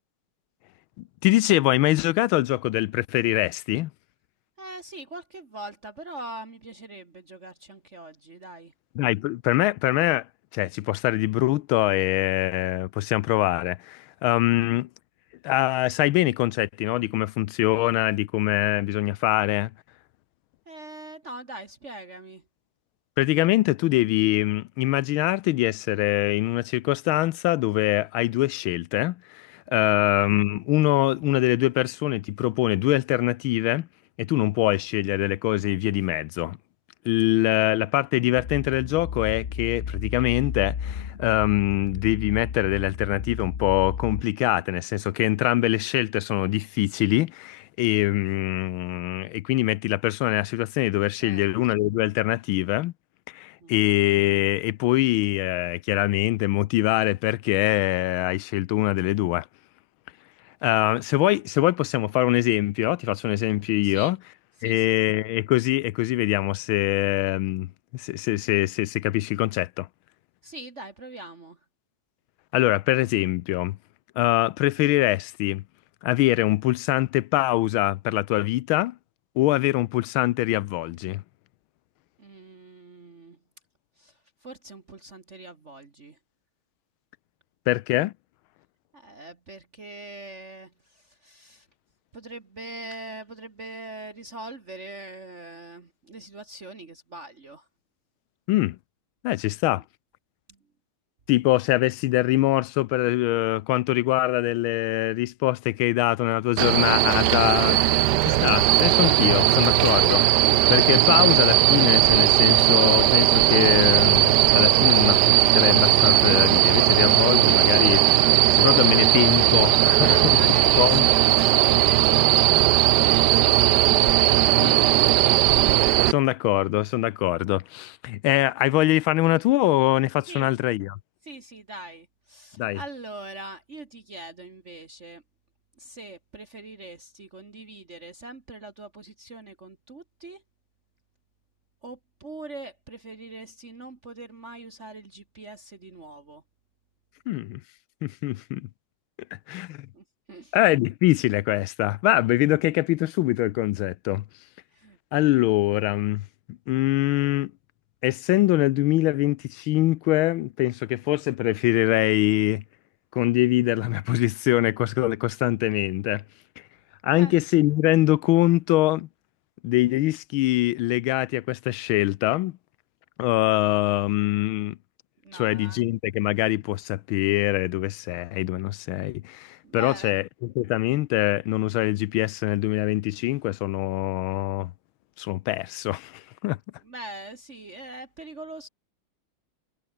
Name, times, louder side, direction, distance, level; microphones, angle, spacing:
voice 1, 1.2-3.9 9.0-10.3 10.5-14.9 15.4-19.7 23.2-33.9 34.2-36.6 37.0-52.9 53.3-59.4 60.6-64.2 64.6-69.9 72.5-73.8 74.2-75.6 76.0-78.9 79.4-81.2 87.7-88.1 98.5-98.8 99.2-99.8 101.3-107.8 108.2-118.0 118.5-120.2 120.8-121.1 124.6-124.7 125.8-131.0 132.6-132.8 147.3-147.6 148.0-148.7 149.5-149.9 150.5-154.2 155.1-157.5 158.0-162.6 163.1-166.2 167.0-169.1 169.6-172.5 173.2-174.8 175.4-184.7 185.2-186.6, left 17 dB, 75° left, 1.4 m, -23 dB
voice 2, 4.6-8.7 20.7-22.4 29.7-30.0 37.6-37.8 51.2-51.4 53.6-53.9 63.8-64.2 64.6-65.0 70.4-71.6 82.2-83.4 84.0-86.2 88.9-91.7 92.1-97.7 100.5-100.6 120.0-125.0 130.3-130.5 131.2-135.2 135.8-140.4 141.8-146.4 149.9-150.6 154.7-155.0 167.1-167.4 175.2-175.8 179.6-180.1 186.8-188.7, right 2 dB, 35° right, 2.0 m, -41 dB
Airplane Ambience, 38.4-44.2, left 7 dB, 50° left, 0.8 m, -33 dB
sound 1, 106.6-126.1, right 15 dB, 75° right, 1.0 m, -18 dB
omnidirectional pair, 2.3 m